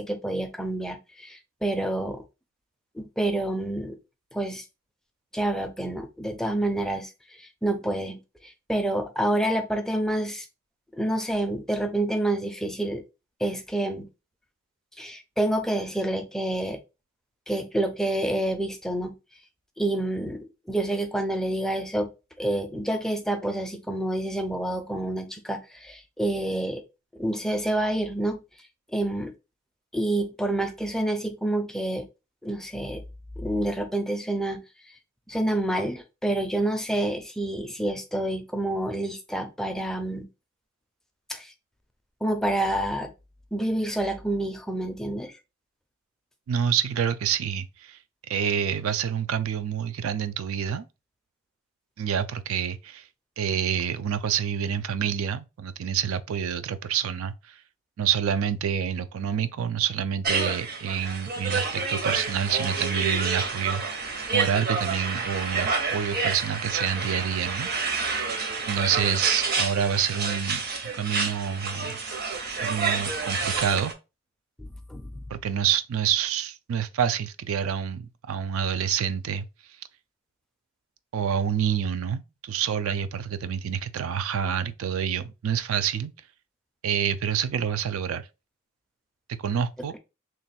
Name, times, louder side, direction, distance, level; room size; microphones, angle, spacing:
voice 1, 0.0-2.2 3.0-4.0 4.3-4.6 5.3-10.5 10.9-13.0 13.4-14.1 15.0-16.8 17.5-19.1 19.8-22.1 22.4-26.8 27.1-28.4 28.9-29.3 29.9-32.1 32.4-33.0 33.4-34.6 35.3-40.3 41.3-41.5 42.2-43.1 43.5-45.4 74.6-75.1, right 1 dB, ahead, 0.4 m, -28 dB
voice 2, 46.5-48.0 48.3-50.8 52.0-53.1 53.4-57.6 58.0-63.8 64.3-67.7 68.7-70.6 71.0-72.0 72.6-73.9 75.3-79.5 81.1-86.1 86.8-88.3 89.3-89.9, right 8 dB, 80° right, 0.3 m, -27 dB
sound 1, 60.2-73.9, right 4 dB, 45° right, 0.7 m, -29 dB
3.1 x 2.2 x 4.1 m
head